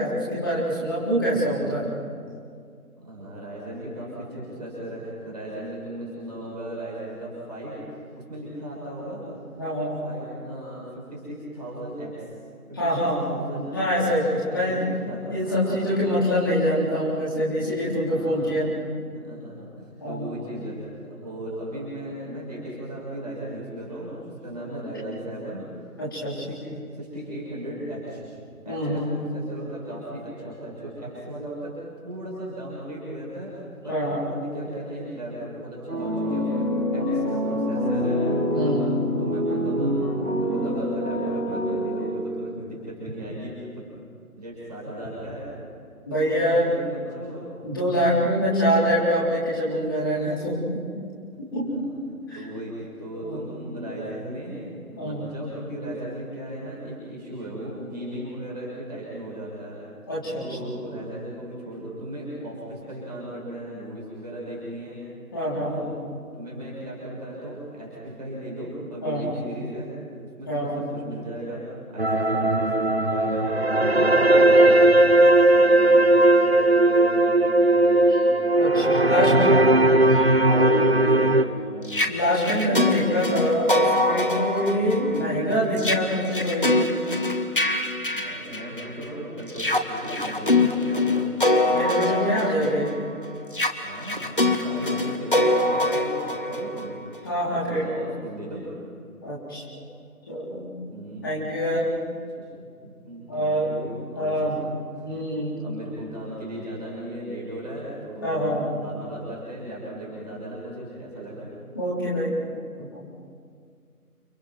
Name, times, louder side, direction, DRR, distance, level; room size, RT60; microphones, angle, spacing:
voice 1, 0.0-1.9 9.6-9.9 12.7-13.3 13.7-14.8 15.3-18.7 20.0-20.3 26.0-26.4 28.7-29.1 33.9-34.2 38.5-38.9 46.0-46.6 47.6-50.8 51.5-51.8 52.3-52.4 53.2-53.4 55.0-55.3 60.1-60.7 65.3-65.9 69.0-69.3 70.4-70.9 78.6-79.3 82.0-87.0 91.6-92.9 97.2-97.8 99.2-99.8 100.3-100.6 101.2-101.9 103.3-103.7 104.2-104.6 105.0-105.5 108.2-108.7 111.7-112.3 112.8-113.0, equal, 15° left, -8 dB, 4.2 m, -25 dB
voice 2, 1.3-1.6 3.0-7.8 8.1-9.3 9.8-12.1 12.7-14.2 14.5-16.2 18.0-18.4 19.1-25.7 26.4-28.2 28.6-31.8 32.0-33.6 33.8-36.6 36.9-38.2 38.5-43.7 44.4-45.5 46.1-47.5 51.6-59.8 60.4-65.0 65.6-65.9 66.3-69.9 70.4-71.6 71.9-78.2 79.1-81.4 81.7-82.1 84.8-85.0 88.1-91.3 93.8-96.2 96.4-97.0 97.4-98.7 100.8-101.4 102.4-104.6 105.0-105.1 105.3-111.5, right 1 dB, 25° right, -7 dB, 7.1 m, -36 dB
sound 1, 35.9-42.3, equal, 10° right, 5.2 m, -26 dB
sound 2, 72.0-81.4, right 1 dB, 45° right, 0.7 m, -18 dB
sound 3, 80.2-89.0 89.5-97.3, left 2 dB, 35° left, 1.3 m, -25 dB
30.0 x 30.0 x 4.7 m, 2.2 s
figure-of-eight pair, 170°, 45 cm